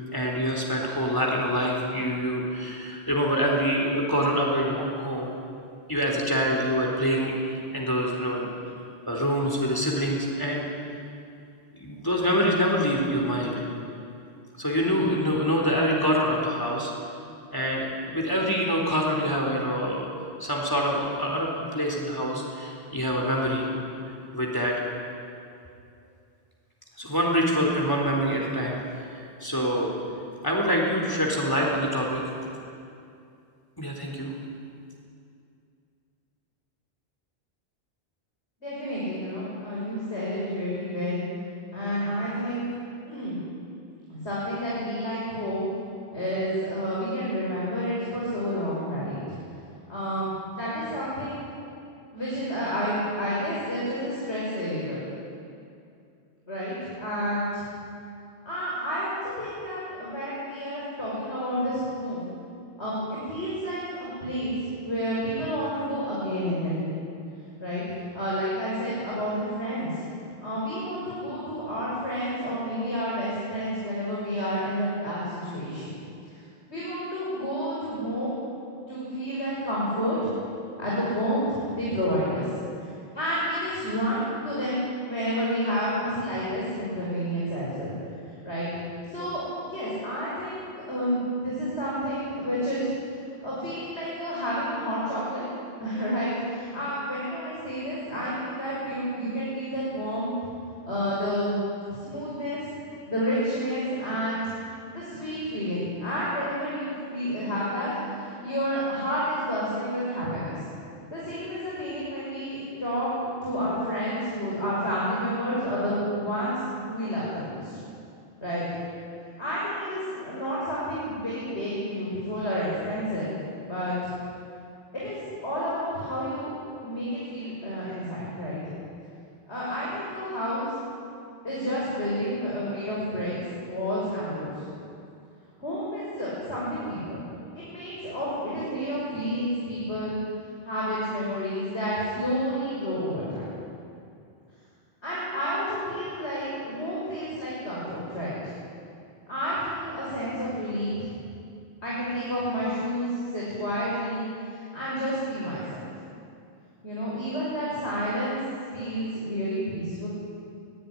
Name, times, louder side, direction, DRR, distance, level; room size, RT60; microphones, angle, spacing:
voice 1, 0.1-5.3 5.9-8.5 9.1-10.7 11.8-13.7 14.6-16.9 17.5-20.1 20.4-23.8 24.3-24.8 27.0-28.8 29.1-29.9 30.4-32.4 33.8-34.3, equal, 20° left, -1 dB, 4.0 m, -26 dB
voice 2, 38.6-41.2 41.7-42.6 43.0-43.4 44.1-45.7 46.1-49.2 49.9-51.6 52.1-55.0 56.5-57.6 58.4-62.3 62.8-67.0 67.6-67.8 68.1-69.9 70.4-76.0 76.7-78.3 78.9-80.2 80.8-82.5 82.8-82.9 83.1-87.9 88.4-88.7 89.1-92.8 93.4-95.4 95.8-100.3 100.8-101.5 102.0-102.6 103.1-104.5 104.9-110.6 111.1-113.1 113.4-116.6 116.9-117.8 118.4-118.7 119.4-123.3 123.6-124.2 124.9-126.5 126.8-128.6 129.5-130.7 131.4-134.5 135.6-137.2 137.5-140.1 140.6-143.5 145.0-148.5 149.3-151.1 151.8-153.1 153.3-155.9 156.8-158.4 158.7-160.1, equal, 85° left, -7 dB, 6.7 m, -30 dB
24.5 x 19.0 x 9.9 m, 2.5 s
omnidirectional pair, 1.1 m